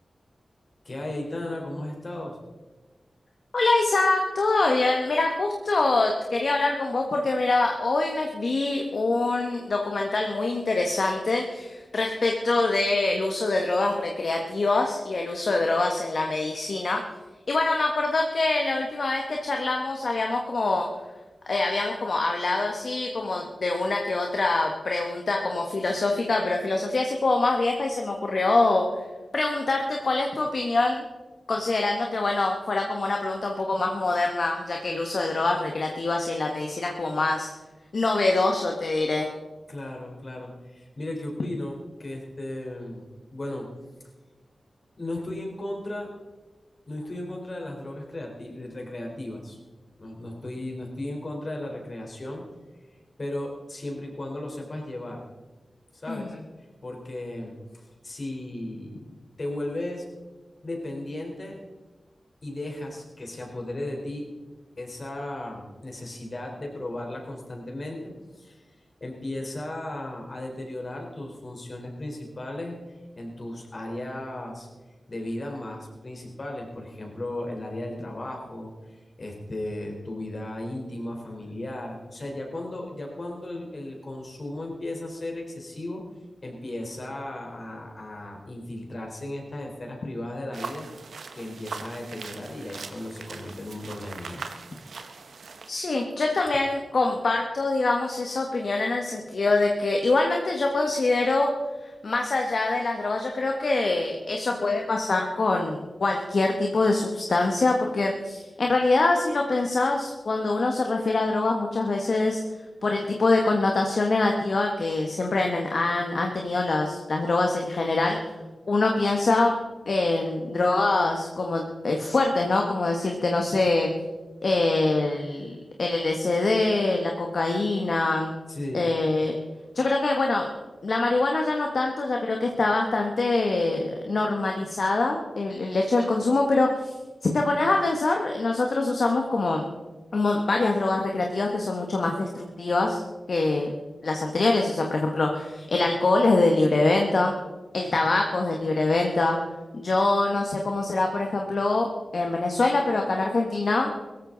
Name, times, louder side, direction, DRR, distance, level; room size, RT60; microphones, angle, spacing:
voice 1, 0.8-2.4 39.7-41.7 42.0-43.0 43.3-43.7 45.0-46.1 46.9-49.6 50.0-52.4 53.2-55.2 55.9-56.3 56.8-58.9 59.4-60.1 60.6-61.6 62.4-64.3 64.8-68.6 69.0-72.8 73.1-74.7 75.1-86.0 86.4-90.9 91.3-94.4 128.5-128.8, left 1 dB, 55° left, 1 dB, 4.2 m, -35 dB
voice 2, 3.5-17.0 17.5-20.9 21.5-28.9 29.3-31.0 31.5-37.5 37.9-39.3 56.1-56.4 95.7-101.5 102.0-112.4 112.8-118.2 118.7-119.5 119.9-123.9 124.4-128.3 128.7-129.3 129.7-130.5 130.8-136.9 137.2-139.6 140.1-143.0 143.3-143.7 144.0-147.3 147.7-149.4 149.7-151.9 152.1-153.9, left 2 dB, 70° left, 1 dB, 1.4 m, -24 dB
sound 1, 90.5-95.7, right 4 dB, 85° right, 1.1 m, -40 dB
17.0 x 14.0 x 4.0 m, 1.2 s
cardioid pair, 40°, 0 cm